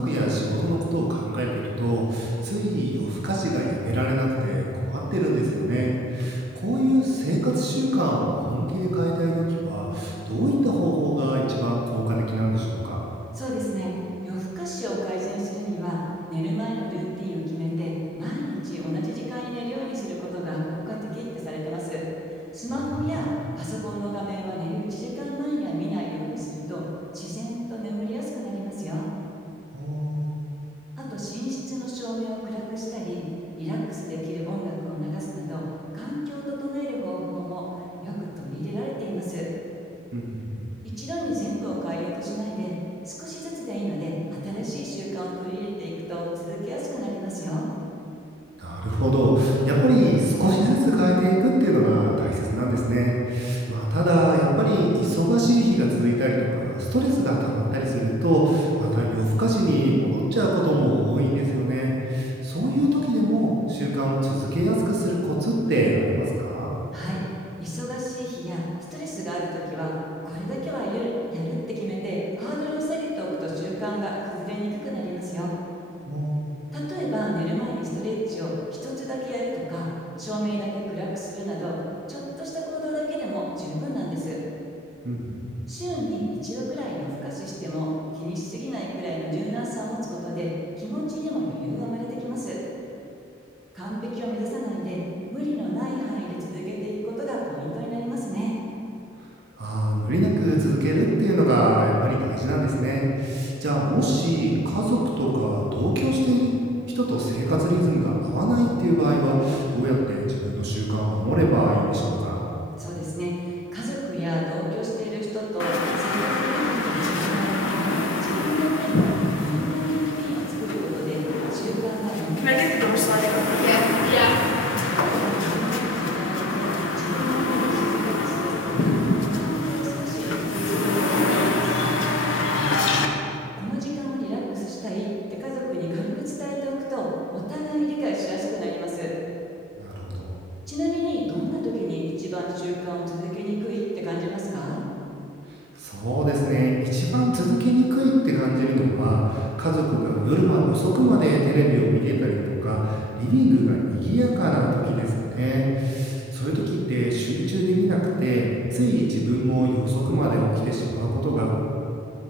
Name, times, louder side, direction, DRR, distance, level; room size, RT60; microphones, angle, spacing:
voice 1, 0.0-1.5 1.8-13.1 22.9-23.2 29.7-30.5 40.1-40.7 48.6-66.7 76.1-76.5 85.0-85.4 99.6-106.6 106.9-112.4 124.0-124.6 132.5-133.1 139.8-140.3 145.8-158.4 158.7-161.5, right 1 dB, 55° right, -3 dB, 1.1 m, -23 dB
voice 2, 13.3-13.9 14.2-22.0 22.5-23.3 23.6-26.8 27.1-29.1 31.0-33.2 33.6-35.6 35.9-37.6 38.0-39.5 41.0-42.7 43.0-47.7 66.9-67.2 67.6-68.6 68.9-69.9 70.2-75.5 76.7-78.5 78.8-79.9 80.2-81.8 82.1-84.4 85.7-90.5 90.8-92.6 93.7-95.0 95.3-98.5 112.4-117.9 118.2-121.2 121.5-123.3 124.7-126.7 127.0-128.9 129.3-132.0 133.6-135.1 135.4-139.1 140.7-144.8, equal, ahead, -9 dB, 1.9 m, -30 dB
sound 1, 115.6-133.1, left 2 dB, 80° left, 0.6 m, -24 dB
9.9 x 4.3 x 4.8 m, 2.8 s
head